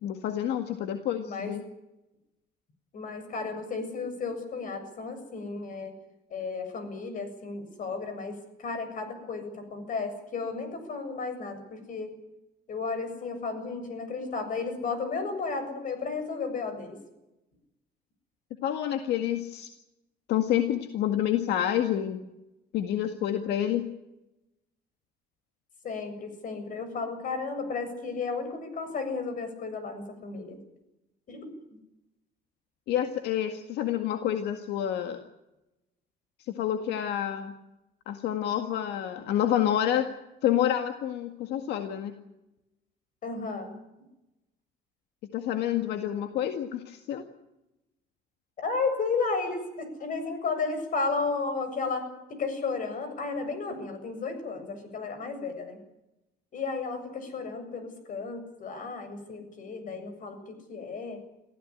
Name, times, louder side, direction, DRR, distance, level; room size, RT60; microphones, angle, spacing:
voice 1, 0.0-1.6 18.6-19.7 20.3-22.2 22.7-23.8 32.9-35.2 36.5-37.5 38.1-40.1 40.4-42.1 45.3-47.2, left 11 dB, 80° left, 6 dB, 1.9 m, -28 dB
voice 2, 2.9-5.9 6.3-12.1 12.7-17.0 25.8-30.6 31.3-31.8 43.2-43.7 48.6-52.1 52.4-55.8 56.5-61.2, left 4 dB, 50° left, 9 dB, 7.5 m, -33 dB
24.0 x 15.5 x 10.0 m, 0.93 s
cardioid pair, 110°, 17 cm